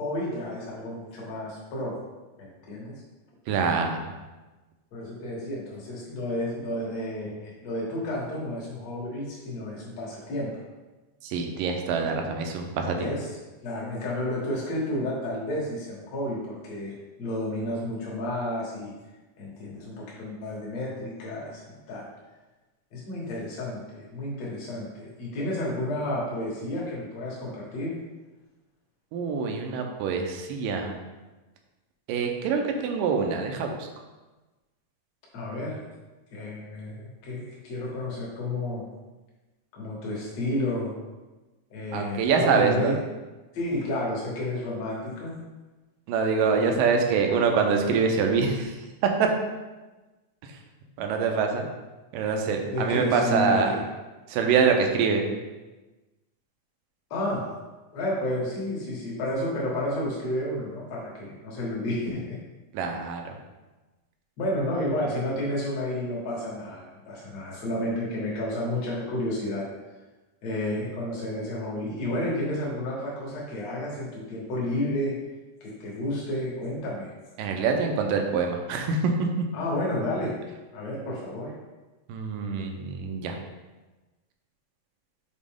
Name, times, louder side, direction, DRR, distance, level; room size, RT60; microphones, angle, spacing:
voice 1, 0.0-2.0 2.4-2.9 4.9-10.5 12.9-13.3 13.6-18.9 19.4-22.1 22.9-28.0 35.3-35.8 36.3-38.8 39.7-40.9 41.7-43.0 43.5-45.4 46.5-46.9 52.7-53.8 57.1-57.5 57.9-62.4 64.4-69.7 70.4-75.2 75.6-77.1 79.5-80.4 80.7-81.5, left 1 dB, 55° left, -4 dB, 2.5 m, -31 dB
voice 2, 3.5-4.1 11.2-13.1 29.1-31.0 32.1-33.8 41.9-43.0 46.1-48.7 49.2-49.3 51.0-51.7 52.1-53.8 54.3-55.3 62.7-63.4 77.4-79.3 82.1-83.4, right 5 dB, 85° right, 3 dB, 2.4 m, -25 dB
7.4 x 4.1 x 3.6 m, 1.2 s
omnidirectional pair, 3.9 m